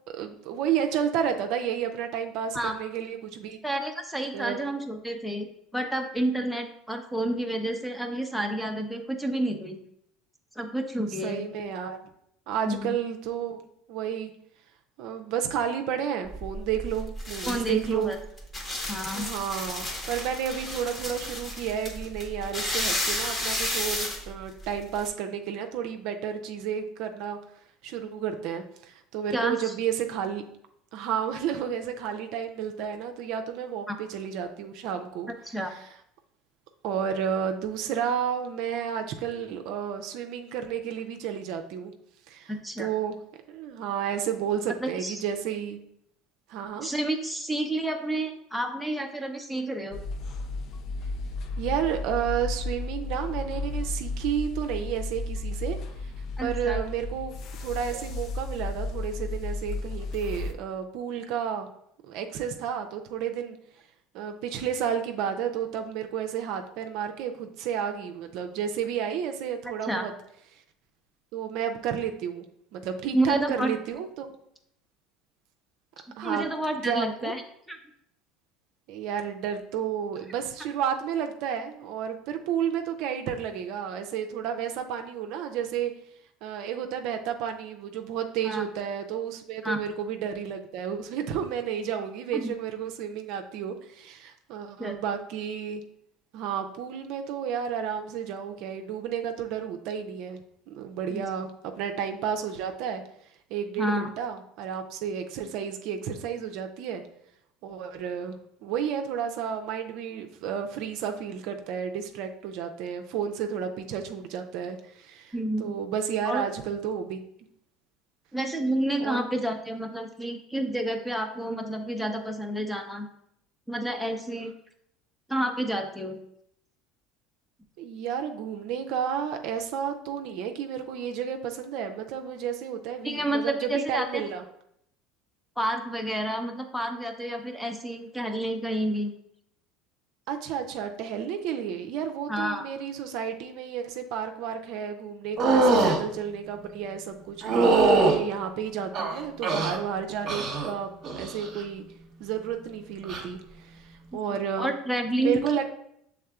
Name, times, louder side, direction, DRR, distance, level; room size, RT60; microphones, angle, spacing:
voice 1, 0.1-3.6 4.3-4.6 11.2-12.1 12.5-14.3 15.0-18.2 19.1-27.4 27.8-30.4 30.9-35.3 35.7-35.9 36.8-41.9 42.3-43.2 43.5-45.8 46.5-46.9 51.6-55.8 56.4-57.3 57.6-61.7 62.1-63.6 64.1-70.1 71.3-72.5 72.7-74.3 76.2-76.5 76.8-77.3 78.9-85.9 86.4-95.8 96.3-100.4 100.7-103.0 103.5-107.0 107.6-117.2 119.0-119.2 127.8-134.4 140.3-151.8 152.2-154.7 155.2-155.6, right 8 dB, 65° right, 5 dB, 0.4 m, -31 dB
voice 2, 3.6-5.5 5.7-9.8 10.6-11.4 12.7-13.0 17.4-18.2 18.9-19.3 29.3-29.7 33.9-34.0 35.5-35.7 42.5-42.9 44.8-45.2 46.8-50.0 56.4-56.8 57.9-58.0 69.9-70.1 73.1-73.7 76.2-77.4 77.7-77.8 88.4-88.6 89.6-89.8 92.4-92.5 94.8-95.0 101.1-101.2 103.8-104.1 115.3-115.7 116.2-116.4 118.3-123.1 123.7-124.5 125.3-126.2 133.0-134.2 135.6-139.1 142.3-142.6 145.8-146.0 154.1-155.4, right 1 dB, ahead, 5 dB, 0.7 m, -30 dB
sound 1, 16.3-25.1, left 1 dB, 25° left, 1.2 m, -33 dB
sound 2, 49.9-60.5, left 3 dB, 55° left, 0.5 m, -33 dB
sound 3, 145.4-146.0 147.4-148.2 148.9-149.8 150.3-150.7 151.0-151.5 153.0-153.2, right 3 dB, 50° right, 0.9 m, -22 dB
6.4 x 3.5 x 2.3 m, 0.73 s
hypercardioid pair, 85°, 0 cm